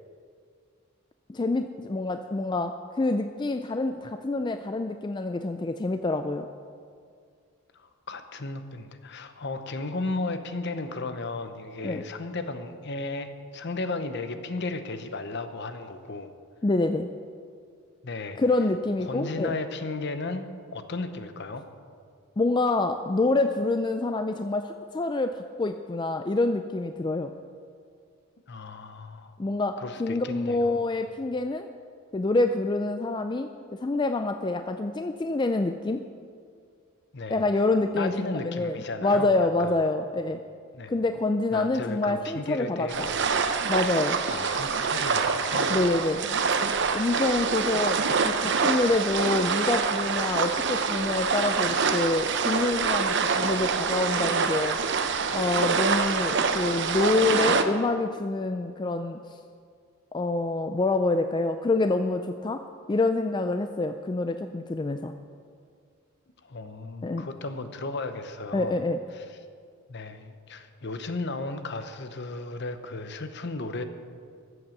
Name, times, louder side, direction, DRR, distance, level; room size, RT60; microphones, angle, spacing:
voice 1, 1.3-6.5 11.8-12.0 16.6-17.1 18.4-19.5 22.4-27.3 29.4-31.7 32.1-36.0 37.3-40.4 40.9-43.1 43.7-44.2 45.7-46.2 46.9-54.8 55.3-59.4 60.1-62.6 62.9-65.1 67.0-67.3 68.5-69.0, left 2 dB, 20° left, 7 dB, 0.3 m, -27 dB
voice 2, 7.7-16.3 18.0-18.4 19.1-21.6 28.5-29.3 29.8-30.8 37.1-37.4 38.0-39.7 40.7-40.9 41.5-43.5 44.3-45.7 66.4-68.8 69.2-69.3 69.9-73.8, left 3 dB, 55° left, 9 dB, 0.9 m, -34 dB
sound 1, 42.9-57.6, right 5 dB, 55° right, 0.7 m, -26 dB
14.0 x 8.0 x 7.2 m, 2.2 s
head